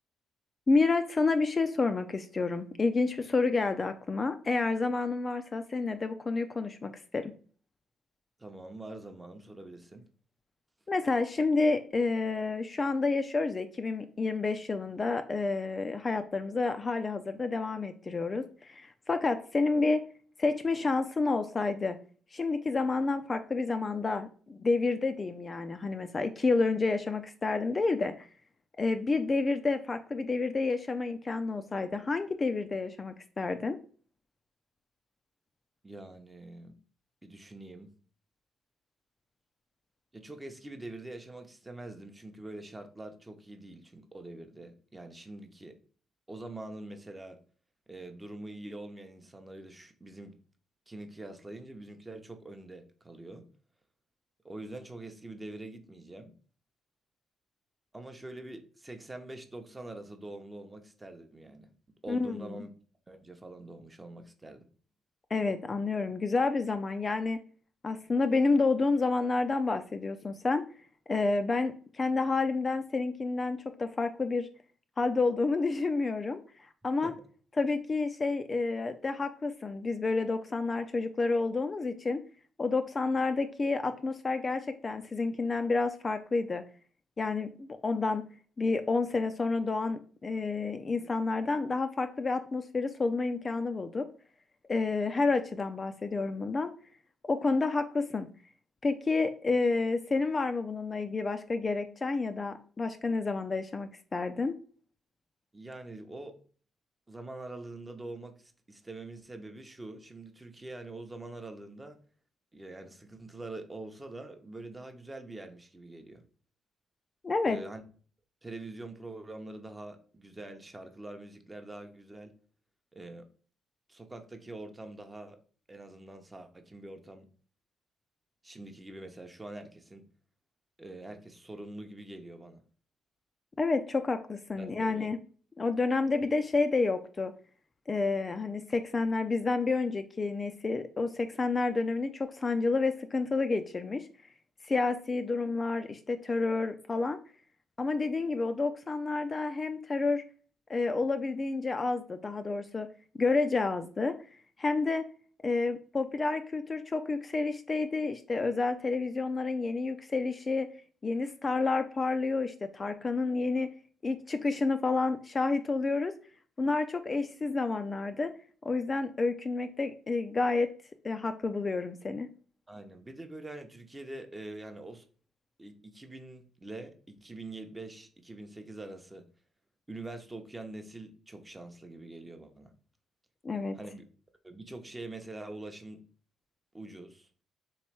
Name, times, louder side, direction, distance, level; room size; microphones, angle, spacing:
voice 1, 0.7-7.3 10.9-20.0 20.4-22.0 22.3-28.3 28.8-33.8 62.1-62.6 65.3-67.4 67.8-70.6 71.1-74.5 75.0-76.4 76.8-77.1 77.6-82.2 82.6-86.6 87.2-88.3 88.6-94.1 94.7-96.7 97.3-98.3 98.8-104.5 117.2-117.6 133.6-135.2 135.6-137.3 137.9-144.1 144.6-147.2 147.8-150.2 150.7-152.9 153.2-154.1 154.6-155.0 155.4-160.7 161.0-163.7 164.0-166.1 166.6-168.3 168.6-170.7 171.0-172.3 183.4-183.8, left 3 dB, 30° left, 0.4 m, -29 dB
voice 2, 8.4-10.0 35.8-36.8 37.2-37.9 40.1-45.8 46.3-47.4 47.9-50.4 50.9-53.5 54.4-56.3 57.9-61.7 62.0-62.7 63.1-64.7 77.0-77.1 105.5-106.4 107.1-112.0 112.5-116.2 117.4-117.8 118.4-122.3 122.9-123.3 123.9-125.4 125.7-127.3 128.4-130.1 130.8-132.6 134.6-135.1 136.2-136.3 172.7-175.0 175.6-179.3 179.9-182.7 183.8-184.1 184.4-186.1 186.7-187.3, right 2 dB, 15° right, 0.7 m, -44 dB
3.2 x 3.1 x 4.5 m
cardioid pair, 90°, 0 cm